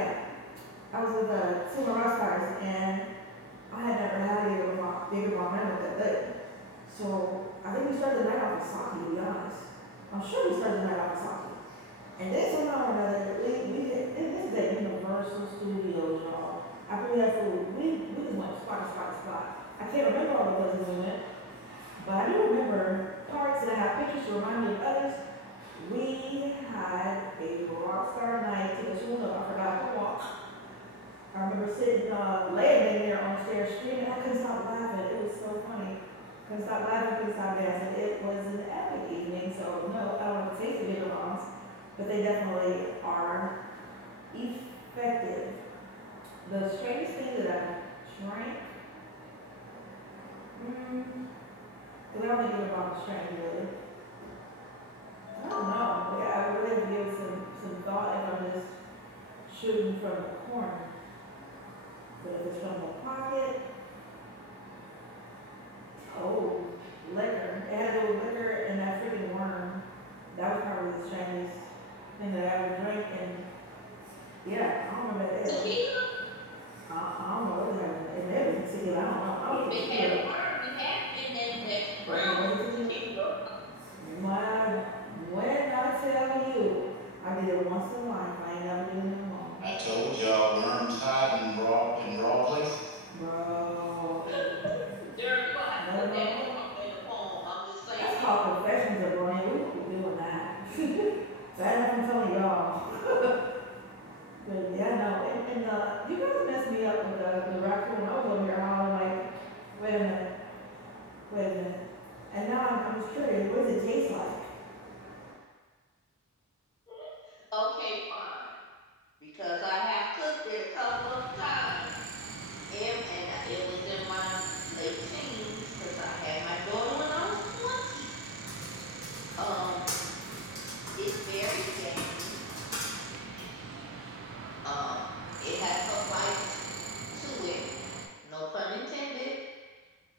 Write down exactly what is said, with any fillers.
I was with the Silver Rock Stars, and I had never had a Jaeger bomb night with it. So I think we started the night off with sake, to be honest. I'm sure we started the night off with sake. And then somehow or another, we, we hit, and this is at Universal Studios, y'all. After we had food, we, we just went spot to spot to spot. I can't remember all the places we went, but I do remember parts that I have pictures to remind me of others. We had a rock star night to the tune of I Forgot to Walk. I remember sitting, uh, laying in there on the stairs screaming. I couldn't stop laughing. It was so funny. Couldn't stop laughing, couldn't stop dancing. It was an epic evening. So no, I don't want to taste the Jaeger bombs, but they definitely are effective. The strangest thing that I drank, mm, because I don't think Jaeger bombs strange really. I don't know. Like, I really have to give some, some thought if I'm just shooting from the corner. But if it's from the pocket, oh, liquor. It had a little liquor and that freaking worm. That was probably the strangest thing that I ever drank. And yeah, I don't remember that. Tequila? I, I don't know what that was. It may have been tequila. I don't know. I don't know. It had a worm. It had been that next round. Tequila. My, when I tell you, I did it once in a while. I ain't never did it in a while. I told y'all worms hide in raw in raw places. Bro. Derek, what? No, no. I'm just saying. That's called Confessions of Brian. We won't be doing that. That's what I'm telling y'all. But yeah, no. And, and uh, you guys messed me up with the, the raccoon. I was over here hollering like, wait a minute. Wait a minute. And now I'm, I'm just curious, what does it taste like? Okay, fine. Because I have cooked it a couple of times. And, and it was in my late teens, because I had my daughter when I was twenty. Um, it's very gamey. Um, it has a bite to it. No pun intended.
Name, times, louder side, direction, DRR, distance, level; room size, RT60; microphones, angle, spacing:
voice 1, 0.0-75.7 76.4-80.9 81.3-83.2 83.7-90.2 93.0-94.5 95.8-97.5 97.8-115.3, equal, 40° right, -10 dB, 0.7 m, -32 dB
sound 1, 55.3-58.0, left 7 dB, 80° left, 0.3 m, -39 dB
voice 2, 75.4-76.0 79.5-82.5 82.9-83.3 94.2-98.2 116.9-117.1 117.5-118.5 119.2-122.0 122.7-128.1 129.4-130.1 131.0-132.4 133.9-134.1 134.6-135.1 135.4-136.6 137.1-137.6 138.2-139.3, left 1 dB, 15° left, -9 dB, 0.9 m, -34 dB
voice 3, 89.6-93.0, right 1 dB, 85° right, -8 dB, 1.3 m, -28 dB
sound 2, 120.9-138.1, right 4 dB, 60° right, 0.3 m, -41 dB
Typing, 128.2-132.9 133.4-133.5, equal, 15° right, 1.0 m, -38 dB
2.9 x 2.8 x 3.6 m, 1.4 s
head